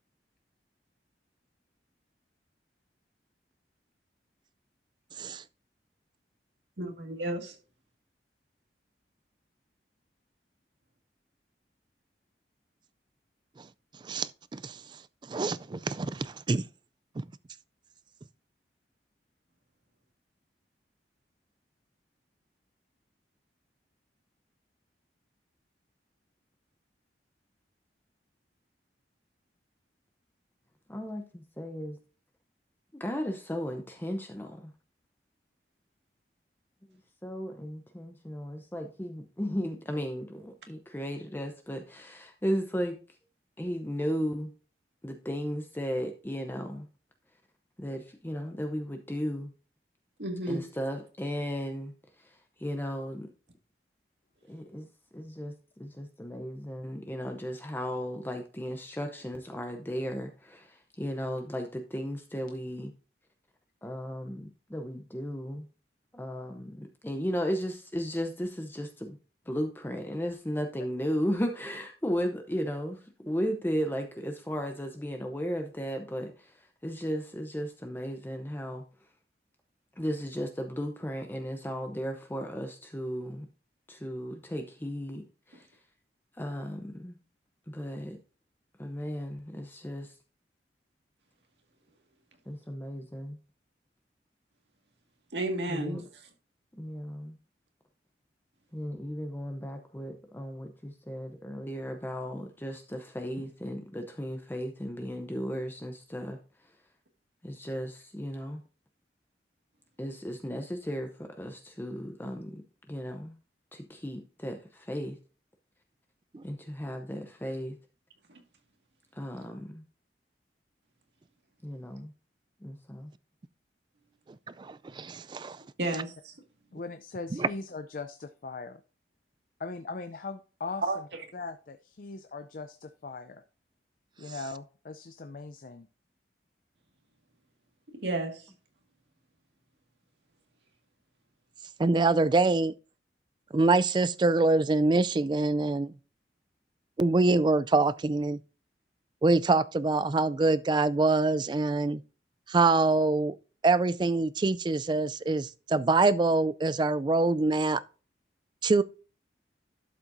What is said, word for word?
Nobody else. All I can say is God is so intentional. He's so intentional. It's like he, he I mean, he created us, but it's like he knew the things that, you know, that, you know, that we would do mm-hmm. and stuff. And, you know, it's, it's just, it's just amazing, you know, just how, like, the instructions are there, you know, like the things that we, um, that we do. Um, and, you know, it's just, it's just, this is just a blueprint, and it's nothing new with, you know, with it, like, as far as us being aware of that, but it's just, it's just amazing how this is just a blueprint, and it's all there for us to, to take heed. Um, but, but man, it's just, it's amazing. Amen. And, yeah. And even going back with um, what you said earlier about just the faith and between faith and being doers and stuff, it's just, you know, it's it's necessary for us to, um, you know, to keep that faith and to have that faith, um, you know, and so. Yes. When it says he's our justifier, I mean, I mean, how awesome is that? That he's our justifier. You know, that's just amazing. Yes. And the other day, my sister lives in Michigan, and we were talking, and we talked about how good God was and how everything he teaches us is the Bible is our roadmap to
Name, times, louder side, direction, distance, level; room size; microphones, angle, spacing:
voice 1, 6.8-7.6 50.2-50.7 95.3-96.3 103.4-103.5 118.3-118.4 125.8-126.4 130.8-131.2 138.0-138.5, right 2 dB, 80° right, 1.9 m, -33 dB
voice 2, 14.0-14.8 15.3-16.6 116.3-116.4 124.6-125.6 127.3-127.5 141.8-142.7 143.5-145.9 147.0-148.4 149.2-152.0 152.5-153.4 153.6-157.8 158.6-158.8, right 3 dB, 25° right, 0.3 m, -25 dB
voice 3, 30.9-32.0 32.9-34.7 37.2-43.0 43.6-44.5 45.0-46.9 47.8-49.5 50.5-53.3 54.5-55.5 55.8-62.9 63.8-65.7 66.1-69.2 69.5-78.8 80.0-83.5 83.9-85.7 86.3-87.2 87.7-88.2 88.8-90.2 92.5-93.4 95.7-96.0 96.7-97.4 98.7-106.7 107.4-108.6 110.0-112.6 112.9-113.4 113.7-115.2 116.4-117.8 119.1-119.8 121.6-122.1 122.6-123.1, equal, 10° left, 0.7 m, -35 dB
voice 4, 126.7-128.8 129.6-130.8 131.3-133.4 134.2-135.9, left 3 dB, 50° left, 0.5 m, -39 dB
12.0 x 7.3 x 2.6 m
head